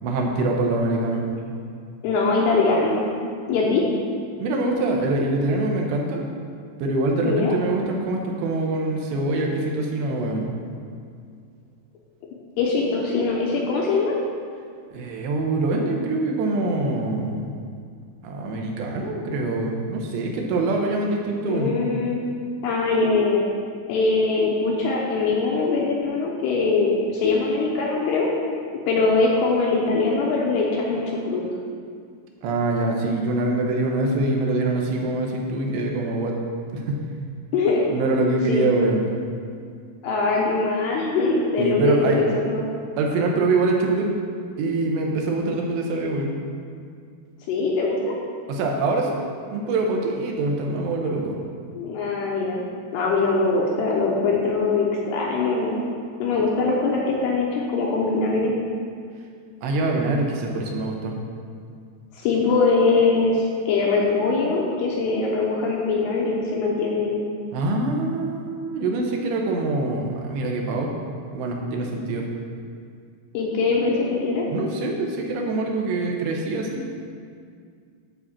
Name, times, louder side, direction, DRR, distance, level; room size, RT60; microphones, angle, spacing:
voice 1, 0.0-1.2 4.4-6.2 6.8-10.5 14.9-17.5 18.2-21.7 32.4-36.4 36.7-37.0 37.9-39.0 41.6-42.2 43.0-44.1 44.6-46.3 48.5-49.2 49.5-51.4 59.6-61.1 67.5-70.9 71.3-72.3 74.5-76.8, right 2 dB, 75° right, 0 dB, 3.0 m, -24 dB
voice 2, 2.0-3.1 3.5-3.8 7.2-7.5 12.6-14.2 21.5-22.2 22.6-23.4 23.9-28.3 28.9-31.4 37.5-37.9 38.5-38.7 40.0-42.7 47.5-48.1 51.7-52.6 52.9-55.7 56.2-58.5 62.1-67.2 73.3-74.5, left 3 dB, 75° left, -2 dB, 2.6 m, -22 dB
10.5 x 4.2 x 7.3 m, 2.2 s
omnidirectional pair, 5.4 m